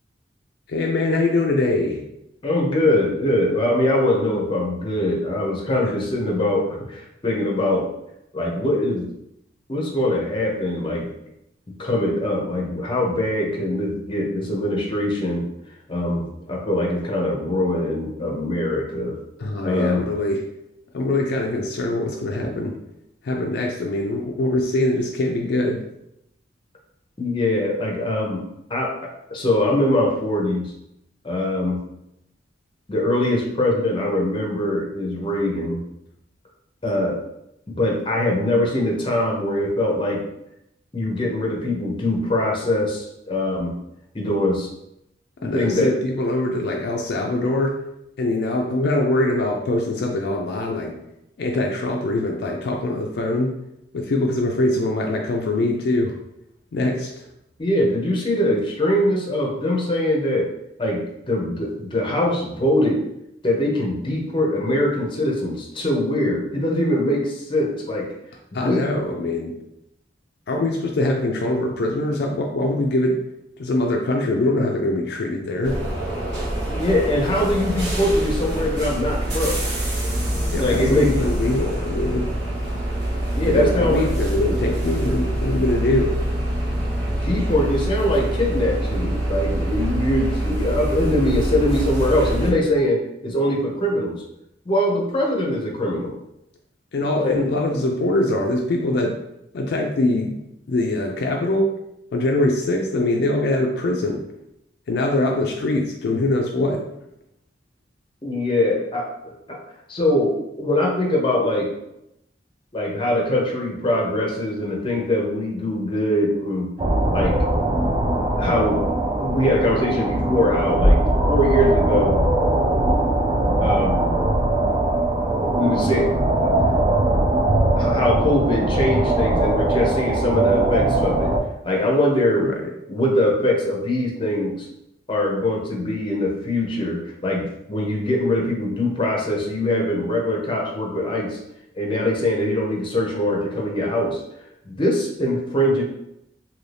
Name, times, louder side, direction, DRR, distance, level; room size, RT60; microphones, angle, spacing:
voice 1, 0.7-2.0 5.8-5.9 19.4-20.4 20.9-22.7 23.2-25.8 45.4-47.7 48.2-51.0 51.4-53.5 53.9-56.2 56.7-57.3 68.5-69.5 70.5-73.2 73.6-75.8 80.5-82.3 83.4-86.2 96.9-99.1 99.5-100.4 100.7-101.7 102.1-104.2 104.9-106.8 132.4-132.7, left 2 dB, 65° left, 1 dB, 0.4 m, -23 dB
voice 2, 2.4-7.9 8.3-9.1 9.7-11.1 11.8-15.4 15.9-19.2 19.6-20.1 27.2-28.4 28.7-30.7 31.2-31.8 32.9-35.8 36.8-37.2 37.7-40.2 40.9-43.7 44.1-44.7 45.4-45.9 57.6-60.5 60.8-63.0 63.4-68.1 68.5-68.8 76.7-79.6 80.5-81.1 82.1-82.2 83.3-84.1 87.2-94.2 94.7-96.2 97.0-97.4 108.2-109.6 109.9-111.7 112.7-116.7 117.1-117.4 118.4-118.8 119.2-121.0 121.3-122.2 123.6-124.0 125.5-126.1 126.4-126.5 127.8-131.3 131.6-132.4 132.9-134.7 135.1-141.4 141.8-144.2 144.7-145.8, left 1 dB, 30° left, -1 dB, 0.7 m, -22 dB
sound 1, 75.6-92.5, right 1 dB, 70° right, 1.2 m, -25 dB
sound 2, 116.8-131.4, right 1 dB, 30° right, 0.4 m, -20 dB
2.7 x 2.6 x 3.3 m, 0.82 s
head